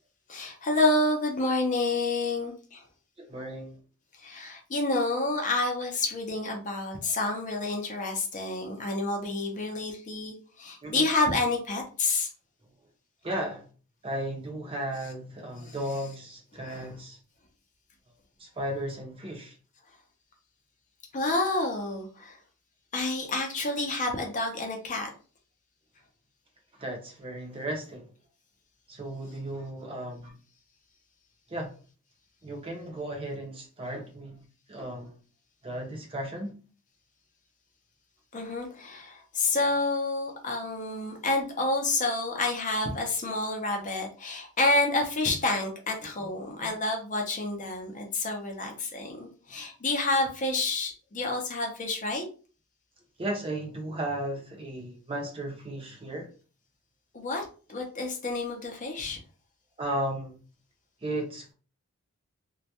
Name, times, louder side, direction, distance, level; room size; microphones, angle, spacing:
voice 1, 0.3-2.8 4.2-12.3 16.5-16.9 21.1-22.4 22.9-25.1 38.3-52.2 57.1-59.2, left 2 dB, 35° left, 0.5 m, -29 dB
voice 2, 3.2-3.8 10.8-11.1 13.2-13.7 14.0-17.2 18.4-19.5 26.8-28.1 28.9-30.4 31.5-31.7 32.4-35.2 35.6-36.5 46.2-46.3 46.6-46.7 53.2-56.3 59.8-60.4 61.0-61.5, right 1 dB, 25° right, 0.5 m, -35 dB
2.2 x 2.1 x 2.8 m
head